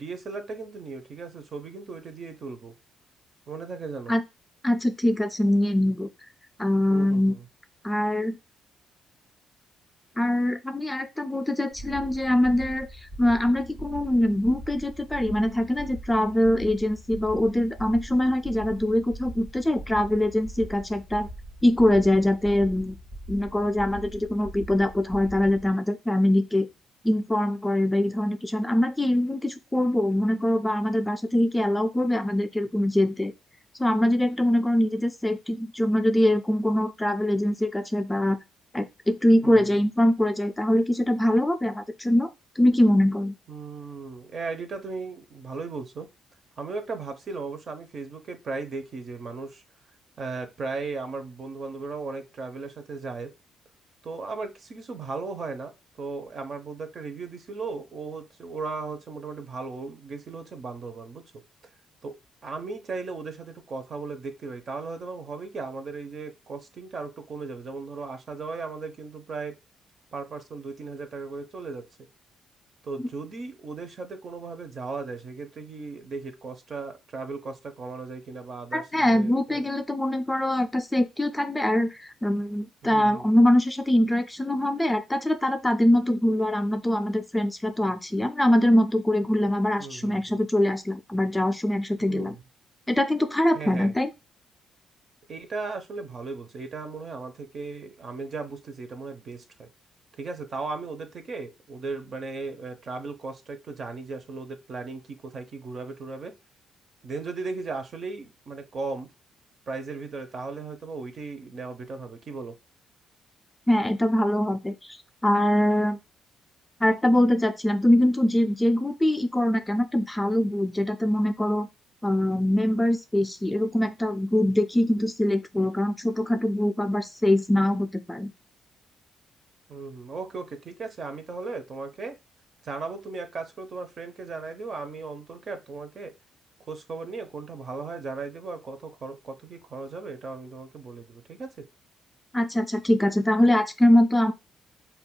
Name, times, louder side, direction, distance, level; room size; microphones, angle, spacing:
voice 1, 0.0-2.7 3.5-4.2 6.9-7.4 39.4-39.8 43.5-46.1 46.6-49.6 50.2-53.3 54.0-55.7 56.0-61.2 62.0-62.2 62.4-69.6 70.1-71.8 72.8-79.7 82.8-83.3 89.8-90.4 92.0-92.4 93.5-93.9 95.3-99.7 100.2-106.3 107.0-109.1 109.7-112.5 129.7-132.2 132.6-136.1 136.7-141.5, right 4 dB, 50° right, 0.6 m, -36 dB
voice 2, 4.6-6.1 6.6-7.3 7.8-8.4 10.2-12.9 13.2-21.3 21.6-23.0 23.3-26.7 27.0-33.3 33.8-38.4 38.7-42.3 42.6-43.3 73.0-73.1 78.7-92.3 92.9-94.1 113.7-115.0 115.2-116.0 116.8-121.7 122.0-128.3 142.3-144.3, left 1 dB, 10° left, 0.4 m, -23 dB
sound 1, 11.7-25.7, right 1 dB, 80° right, 1.4 m, -41 dB
5.3 x 2.3 x 2.2 m
cardioid pair, 90°, 0 cm